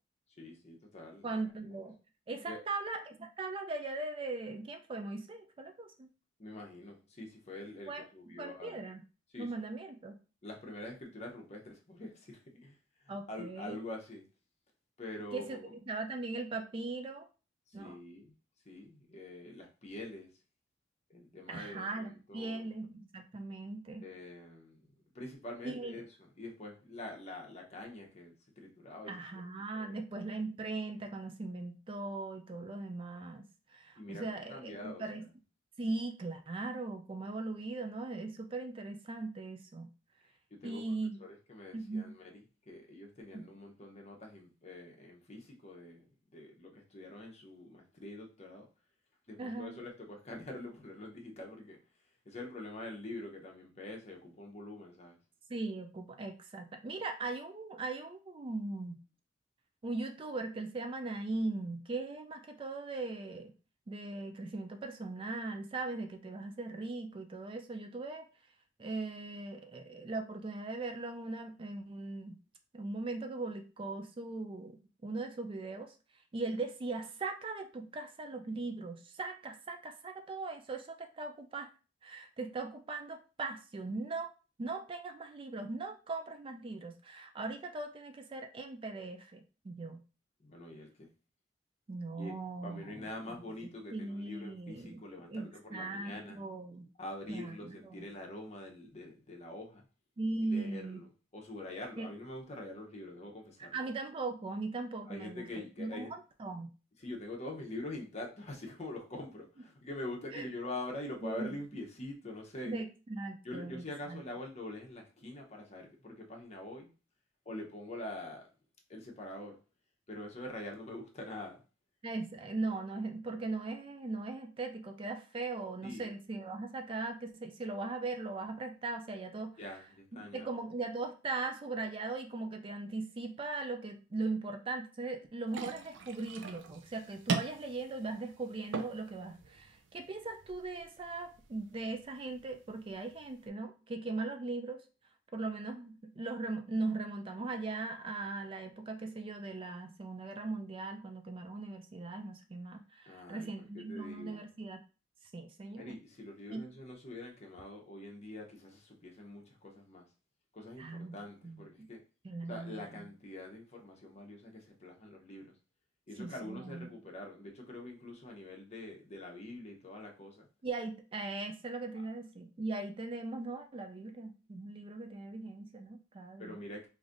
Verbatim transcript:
Sí, sí, total. Cuando esas Yo tablas, esas tablas de allá de, de- ¿quién fue? Moisés, fue la cosa. me imagino. Sí, sí, fue el, el que Fue, fue subió en a... piedra, Sí, los sí. mandamientos. Las primeras escrituras rupestres, se podría decir. Ok. Al- algo así. Que se Pero utilizaba también el papiro, ¿no? sí, sí. Eh, las pieles, el tema de Ajá, las pronto... pieles, exactamente. eh, principalmente Y, eso. Y después la, la, la caña que se trituraba y se hacía ajá, tipo... después la imprenta cuando se inventó y todo lo demás. Y O mira cómo ha sea, eh, me cambiado, o sea. parece, sí, claro, cómo ha evoluido, ¿no? Es súper interesante eso. Yo tengo Y, profesores que me decían, ujú, Mary, que ellos tenían un montón de notas en, eh, en físico de, de lo que estudiaron en su maestría y doctorado. Después todo ajá, eso les tocó escanearlo y ponerlo en digital porque ese es el problema del libro, que también pesa y ocupa un volumen, ¿sabes? sí, ocupa, exacto. Mira, hay un, hay un, un youtuber que él se llama Naín, que es más que todo de, de crecimiento personal, ¿sabes? De que te vas a hacer rico y todo eso. Yo tuve eh, eh, la oportunidad de verlo en, una, en un, en un momento que publicó su, uno de sus videos y él decía, saca de tu casa los libros, saca, saca, saca todo eso, eso te está ocupando, te está ocupando espacio, no. No tengas más libros, no compres más libros. Ahorita todo tiene que ser en P D F. Y yo, Bueno, y el que... Y para mí no hay no, nada más bonito que tener un libro en sí, físico, levantarte por la mañana, exacto, abrirlo, sentir claro, el aroma del- de, de la hoja y sí. leerlo. O subrayarlo. A mí Eh, no me gusta rayar los libros, debo A confesarlo. mí tampoco, a mí tampoco Hay me gente gusta. que, que Un hay, montón. sí, yo tengo todos mis libros intactos, así como los compro. Que me gusta que yo lo abra y lo pueda ver Sí, limpiecito, no sé. Yo, exacto, yo si acaso le exacto. hago el doblez en la esquina para saber por qué página voy, o le pongo la, el separador. Pero eso de rayar no me gusta nada. Es- eh, no, no es, porque no es, no es estético, queda feo, no sé, Sí, si lo vas a sacar, que si, si lo vas a ver, lo vas a prestar, o sea, ya todo, ya, ya está de dañado. como, ya todo está subrayado y como que te anticipa lo que, lo importante. Entonces, lo mejor es descubrirlo, o sea, que tú vayas leyendo y vas descubriendo lo que vas. ¿Qué piensas tú de esa, de esa gente? Porque hay gente, ¿no? Que quema los libros, por lo menos los remo- nos remontamos allá a la época, qué sé yo, de la Segunda Guerra Mundial, cuando quemaron universidades, no sé qué más. Ay, pues, ¿qué te Recientemente una digo? universidad, sí, señor. Mary, si los libros Y, esos no se hubieran quemado, hoy en día quizás se supiesen muchas cosas más, cosas ah, importantes, porque es que, o sea, la claro, cantidad de información valiosa que se plasma en los libros, y eso sí, que algunos se señor. recuperaron, de hecho creo que incluso a nivel de, de la Biblia y toda la cosa, Y ahí, eh, eso es lo que te iba a decir. Y ahí tenemos, ¿no? La Biblia, es un libro que tiene vigencia, ¿no? Cada pero día. mira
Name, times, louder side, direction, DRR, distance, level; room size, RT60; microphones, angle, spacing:
voice 1, 0.4-1.8 2.4-2.6 6.4-8.8 9.3-9.5 10.4-12.8 13.0-14.2 15.0-15.6 17.7-18.3 18.7-20.3 21.1-22.7 24.0-24.9 25.1-29.4 29.7-30.0 34.0-35.3 40.5-40.8 41.2-46.1 46.3-48.7 49.3-51.8 52.3-55.2 90.4-91.1 92.2-92.3 92.6-96.4 97.0-99.8 100.5-101.1 101.3-103.8 105.1-106.1 107.0-112.8 113.4-116.9 117.5-118.5 118.9-119.6 120.1-121.6 125.8-126.1 129.6-130.5 153.1-153.5 153.7-154.4 155.8-160.0 160.5-162.0 162.5-165.5 166.1-170.5 176.4-176.9, left 1 dB, 35° left, 1 dB, 0.8 m, -45 dB
voice 2, 1.2-1.9 2.3-6.1 7.9-8.1 8.4-9.0 9.4-10.2 13.1-13.8 15.3-17.3 17.7-18.0 21.5-24.1 25.6-26.0 29.1-33.4 33.7-35.3 35.8-39.9 40.6-41.2 41.7-42.1 43.3-43.5 49.4-49.8 55.5-59.0 59.8-63.5 63.9-68.3 68.8-72.4 72.7-75.9 76.3-81.7 82.0-84.3 84.6-90.0 91.9-93.1 93.9-95.0 95.3-96.9 97.3-98.1 100.2-101.0 102.0-102.1 103.7-106.7 110.3-110.5 111.2-111.5 112.7-114.2 122.0-129.6 130.3-144.8 145.3-154.8 155.3-156.0 156.5-156.6 160.8-161.2 161.4-161.9 162.2-162.8 166.2-166.9 170.6-176.6, right 3 dB, 30° right, 6 dB, 0.3 m, -39 dB
sound 1, 135.5-143.5, right 4 dB, 85° right, 0.5 m, -42 dB
4.7 x 2.6 x 2.5 m, 0.34 s
head